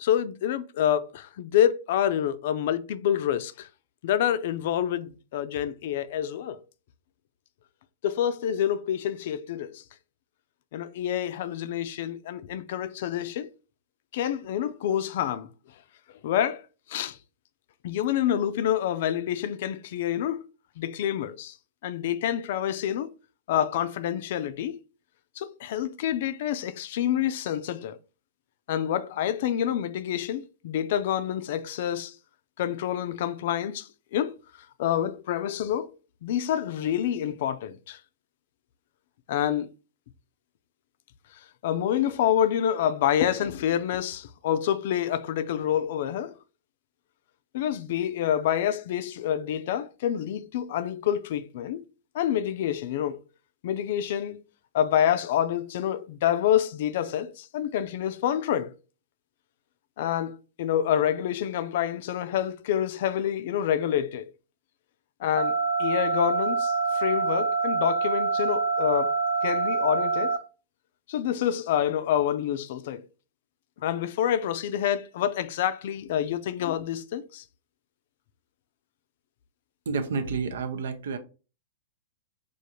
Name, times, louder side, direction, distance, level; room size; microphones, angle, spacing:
voice 1, 0.0-3.7 4.0-6.6 8.0-9.8 10.7-13.5 14.1-15.5 16.2-16.6 16.9-17.2 17.8-20.4 20.8-21.6 21.8-23.1 23.5-24.8 25.4-28.0 28.7-32.2 32.6-34.4 34.8-35.9 36.2-38.0 39.3-39.7 41.6-46.4 47.5-51.8 52.1-53.2 53.6-54.4 54.7-58.7 60.0-64.3 65.2-69.1 69.4-70.4 71.1-73.1 73.8-77.4, left 10 dB, 60° left, 0.4 m, -27 dB
sound 1, 65.4-70.4, right 4 dB, 45° right, 0.7 m, -26 dB
voice 2, 79.9-81.2, right 5 dB, 80° right, 0.6 m, -29 dB
4.8 x 2.5 x 2.9 m
hypercardioid pair, 140°, 0 cm